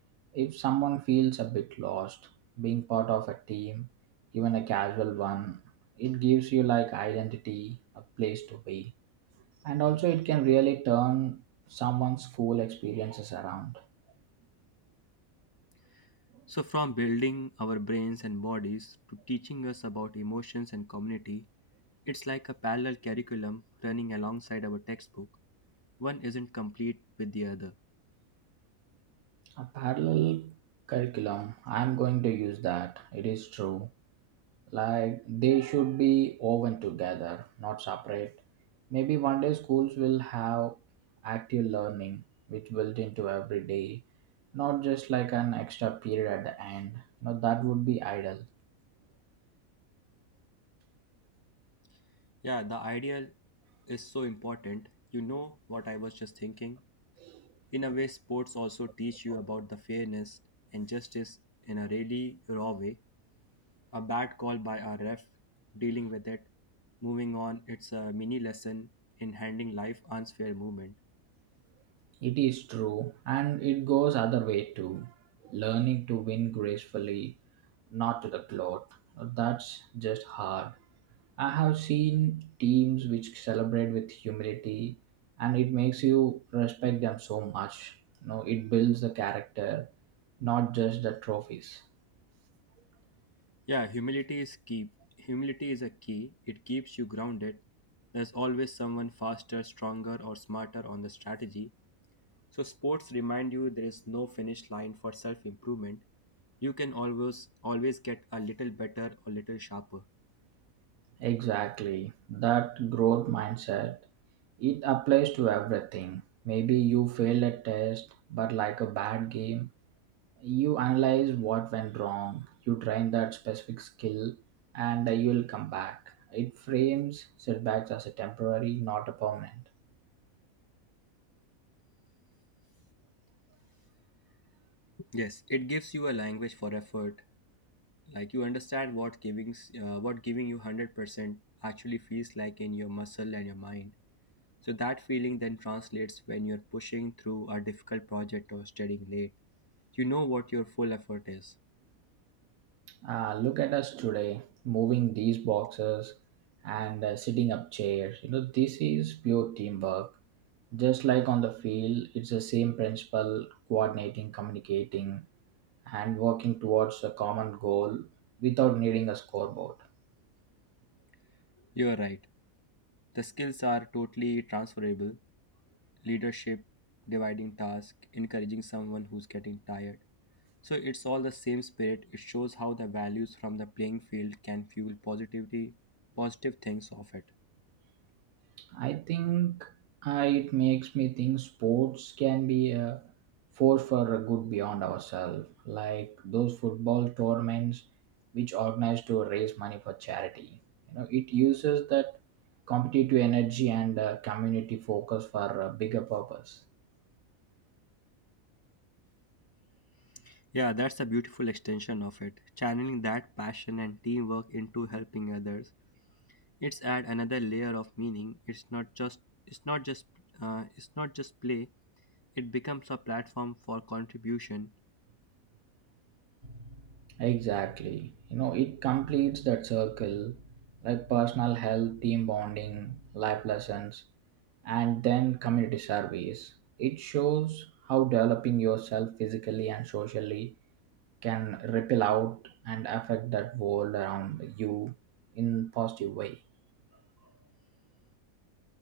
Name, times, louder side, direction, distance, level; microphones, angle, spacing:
voice 1, 0.3-2.2 2.6-3.9 4.3-5.6 6.0-8.9 9.6-11.4 11.7-13.8 29.6-30.6 30.9-33.9 34.7-38.4 38.9-40.8 41.2-42.2 42.5-44.0 44.5-48.4 57.2-57.4 72.2-75.1 75.4-77.3 77.9-78.9 79.1-80.8 81.4-85.0 85.4-88.0 88.2-89.9 90.4-91.8 111.2-114.0 114.6-119.7 120.4-124.4 124.7-126.0 126.3-129.6 153.0-156.2 156.6-160.1 160.7-165.3 165.9-168.1 168.4-169.8 188.7-189.7 190.0-193.1 193.6-197.8 198.3-200.6 200.9-202.2 202.7-206.6 227.2-230.4 230.8-234.0 234.6-236.5 236.8-240.5 241.2-244.9 245.3-246.4, right 13 dB, 80° right, 1.0 m, -29 dB
voice 2, 16.5-21.4 22.1-25.3 26.0-27.7 52.4-53.3 53.9-54.9 55.1-56.8 57.7-60.4 60.7-61.4 61.6-63.0 63.9-65.2 65.7-66.4 67.0-68.9 69.2-70.9 93.7-94.9 95.2-97.6 98.1-101.7 102.6-106.0 106.6-110.0 135.1-137.2 138.1-143.9 144.6-149.3 149.9-151.5 171.7-172.2 173.1-175.2 176.0-176.6 177.1-180.0 180.6-185.7 186.2-187.2 210.2-215.7 216.6-219.2 219.5-220.0 220.4-221.7 222.4-224.7, equal, 15° left, 1.6 m, -34 dB
sound 1, 226.4-233.8, equal, 45° right, 7.1 m, -50 dB
omnidirectional pair, 1.5 m